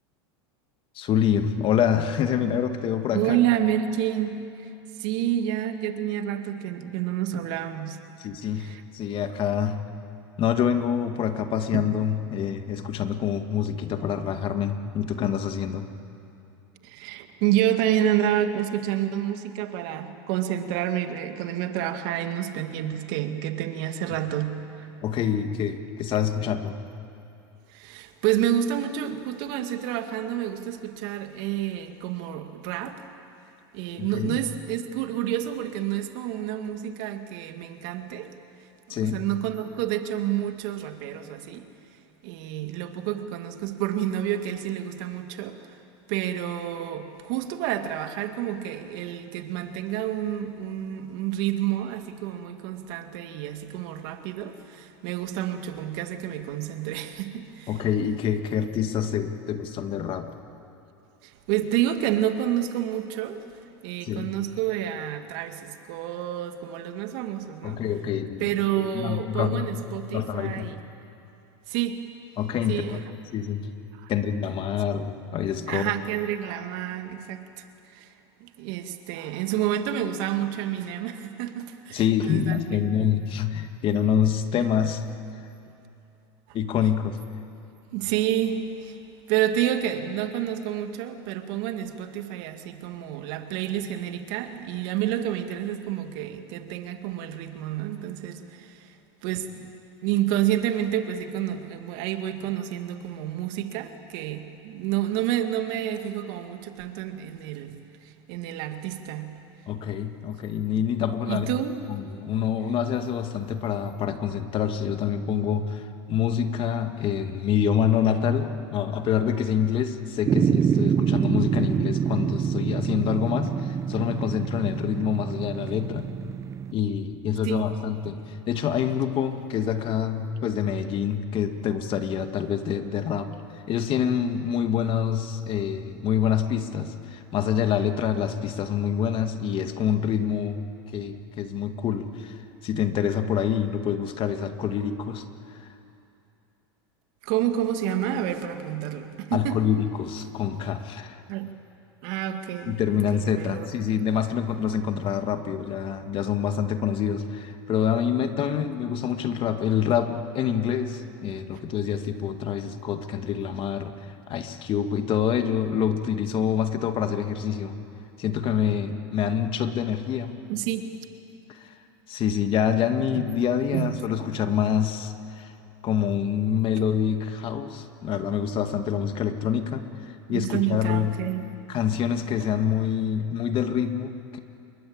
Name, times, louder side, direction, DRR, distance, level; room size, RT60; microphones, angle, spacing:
voice 1, 1.0-3.4 8.2-9.8 10.4-15.9 25.0-26.8 34.0-34.4 38.9-39.2 57.7-60.3 64.0-64.3 67.6-68.5 68.8-69.7 70.1-70.7 72.4-73.0 73.3-73.7 74.1-76.0 81.9-85.0 86.5-87.2 109.7-111.5 111.9-126.1 126.7-140.7 140.9-145.7 149.3-151.2 152.7-167.8 168.2-170.4 171.5-171.7 172.1-175.5 175.8-181.2 181.7-184.4, left 8 dB, 40° left, 7 dB, 2.0 m, -26 dB
voice 2, 3.1-4.7 5.0-8.0 8.6-8.8 11.7-11.9 16.8-24.9 27.7-33.0 33.7-38.3 38.9-41.7 42.2-45.6 46.1-57.8 61.2-63.4 63.8-67.8 68.4-70.8 71.7-72.1 72.7-73.1 74.0-74.1 75.7-78.1 78.4-82.9 87.9-89.0 89.3-98.9 99.2-99.7 100.0-109.4 111.3-111.8 127.4-127.7 147.2-149.6 151.3-151.6 152.0-152.8 153.1-153.7 170.5-170.9 173.2-173.3 173.7-174.0 180.3-181.5, right 11 dB, 60° right, 7 dB, 2.1 m, -29 dB
sound 1, 120.3-126.7, right 8 dB, 20° right, 0.5 m, -26 dB
27.5 x 22.5 x 8.8 m, 2.7 s
supercardioid pair, 115°, 14 cm